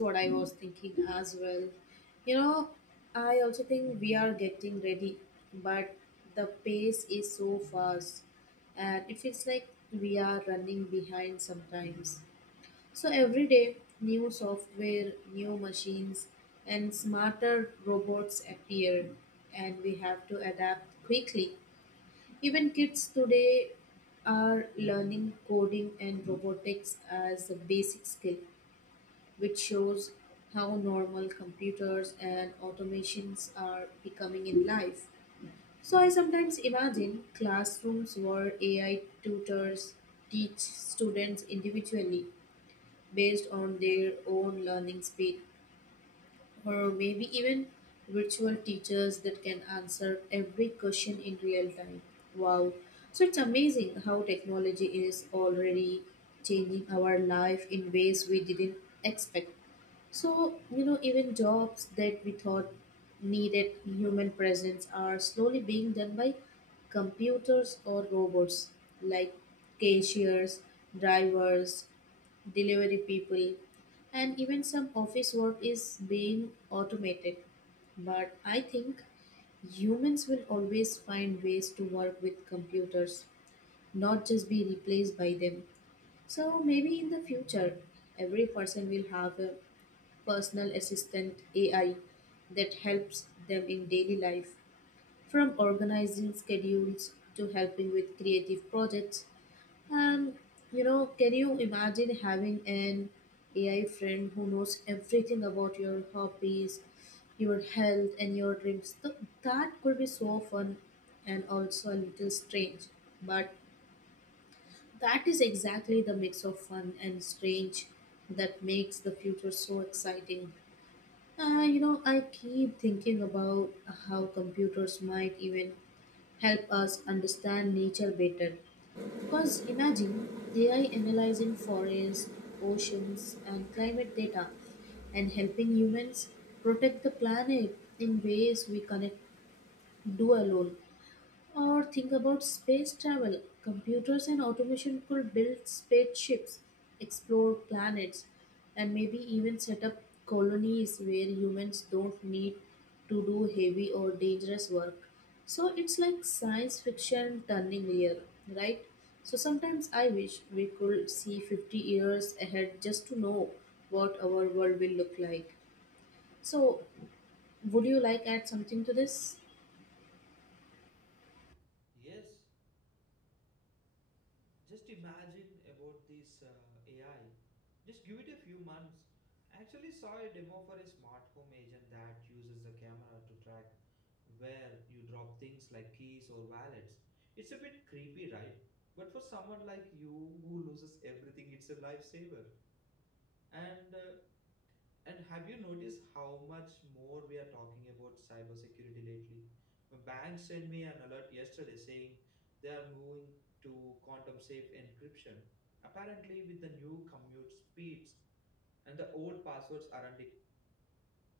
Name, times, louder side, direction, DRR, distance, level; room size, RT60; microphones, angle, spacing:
voice 1, 0.0-2.0 2.2-2.7 3.1-5.2 5.5-5.9 6.2-8.2 8.7-9.6 9.9-12.2 12.6-16.2 16.6-19.2 19.5-21.5 22.1-23.7 24.2-28.4 29.4-30.1 30.5-35.6 35.8-39.9 40.3-42.3 43.1-45.4 46.6-47.7 48.0-56.0 56.4-62.7 63.2-66.4 66.9-68.7 69.0-69.3 69.8-71.8 72.4-73.6 74.1-77.3 78.0-79.0 79.6-83.2 83.9-85.6 86.3-87.8 88.2-89.6 90.3-92.0 92.5-94.5 95.3-99.2 99.5-100.4 100.7-103.1 103.5-109.1 109.4-110.8 111.2-112.9 113.2-113.5 114.6-117.9 118.3-120.5 120.8-120.9 121.4-125.8 126.4-130.2 130.5-132.3 132.6-134.5 134.8-136.3 136.6-137.7 138.0-139.1 140.0-146.6 147.0-148.2 148.8-149.9 150.3-152.5 153.1-154.9 155.5-158.8 159.2-163.5 163.9-165.4 166.4-167.1 167.6-169.4, left 2 dB, 40° left, 5 dB, 1.6 m, -32 dB
sound 1, 128.9-140.8, right 1 dB, 20° right, 3.7 m, -46 dB
voice 2, 171.9-172.5 174.3-177.4 177.8-179.0 179.5-183.8 184.3-187.0 187.4-188.6 189.0-192.5 193.5-194.3 195.0-199.5 199.9-205.5 205.8-208.1 208.8-210.2, equal, 55° right, 0 dB, 4.6 m, -51 dB
23.0 x 8.9 x 3.3 m, 0.32 s
head